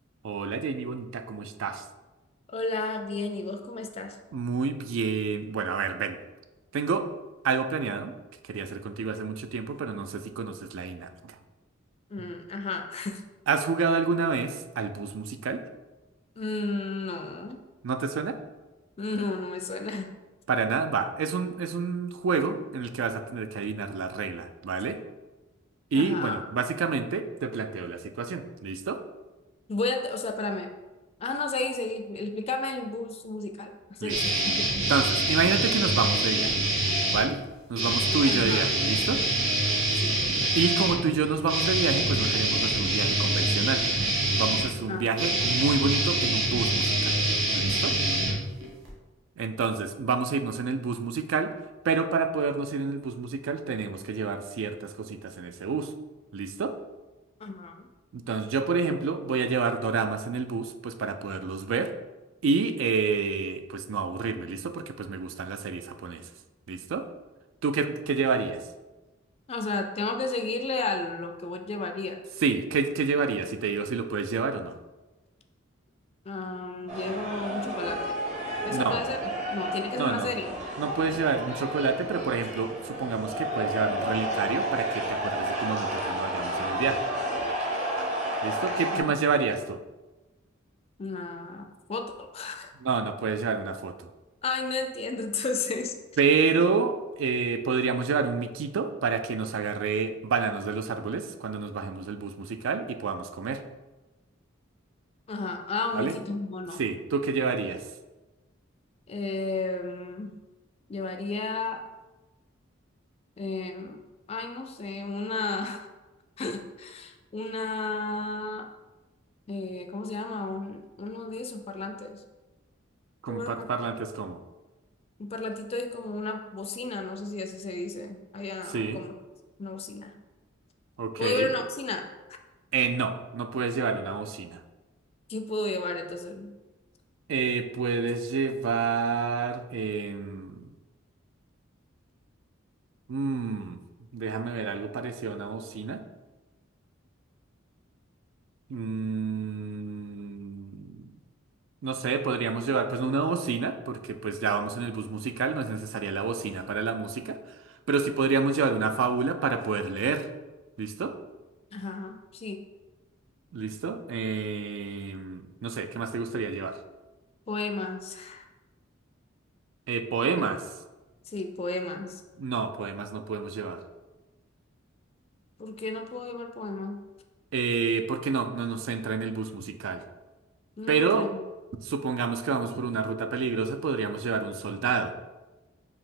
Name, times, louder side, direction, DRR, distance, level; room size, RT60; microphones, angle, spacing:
voice 1, 0.2-1.8 4.3-6.2 6.7-7.1 7.4-8.1 8.5-11.3 13.5-15.6 17.8-18.4 20.5-25.0 25.9-29.0 34.0-34.1 34.9-36.6 37.1-37.4 37.7-39.2 40.5-43.8 44.3-47.1 47.5-48.0 49.4-51.5 51.8-55.9 56.3-56.7 58.1-61.9 62.4-66.2 66.7-67.1 67.6-68.6 72.4-74.7 78.7-79.0 80.0-80.3 80.8-87.0 88.4-89.8 92.8-94.1 96.2-103.6 106.0-106.2 106.8-107.8 123.2-124.4 128.7-129.0 131.0-131.5 132.7-134.6 137.3-140.7 143.1-143.8 144.1-146.0 148.7-151.1 151.8-157.4 157.9-160.3 160.8-161.1 163.5-166.7 169.9-170.6 172.4-173.8 177.5-180.0 180.9-181.3 181.8-185.1, right 5 dB, 70° right, 10 dB, 0.3 m, -28 dB
voice 2, 2.5-4.2 12.1-13.2 16.4-17.6 19.0-20.1 25.9-26.4 29.7-30.7 31.2-34.7 38.3-38.6 39.9-40.2 44.9-45.1 57.4-57.9 69.5-72.2 76.3-78.2 78.6-79.2 79.5-80.5 88.9-89.1 91.0-92.7 94.4-95.9 105.3-106.8 109.1-110.3 110.9-111.8 113.4-114.0 114.3-115.9 116.4-118.7 119.5-122.2 123.3-123.7 125.2-129.1 129.6-130.1 131.2-132.0 132.3-132.4 135.3-136.5 161.7-162.6 167.5-168.5 170.4-170.5 171.3-172.2 175.6-177.0 180.8-181.4, left 3 dB, 30° left, 6 dB, 0.4 m, -33 dB
sound 1, 34.1-37.3 37.7-48.9, right 1 dB, 90° right, 1.0 m, -26 dB
sound 2, 76.9-89.0, right 1 dB, 35° right, 0.8 m, -31 dB
4.7 x 2.8 x 3.7 m, 1.1 s
head